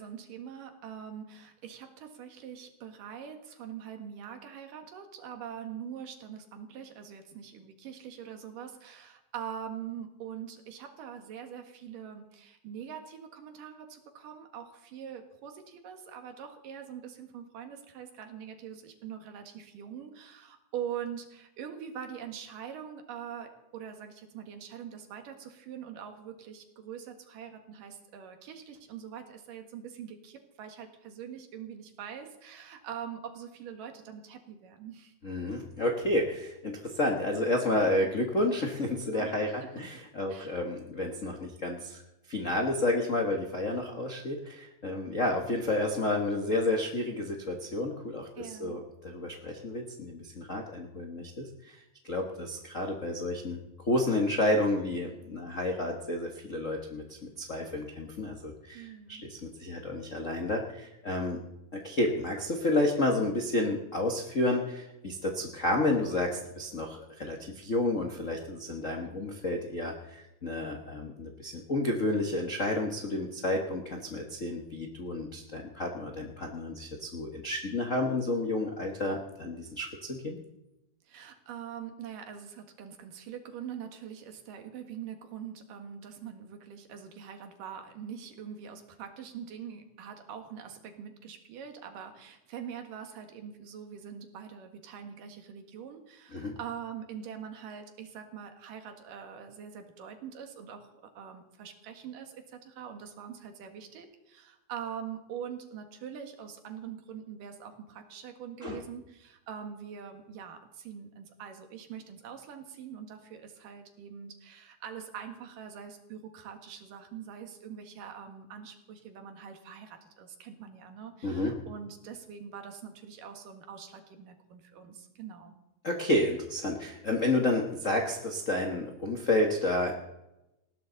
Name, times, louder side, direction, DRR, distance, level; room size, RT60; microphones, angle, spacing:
voice 1, 0.0-35.1 39.1-39.7 40.3-40.5 43.7-44.1 48.4-48.8 58.7-59.2 81.0-125.5, right 8 dB, 70° right, 5 dB, 3.2 m, -43 dB
voice 2, 35.2-42.0 42.3-51.8 52.0-53.6 53.9-61.4 61.7-80.4 96.3-96.5 108.6-108.8 121.2-121.5 125.8-129.9, left 2 dB, 65° left, 2 dB, 0.7 m, -30 dB
20.0 x 16.5 x 4.0 m, 0.91 s
omnidirectional pair, 4.0 m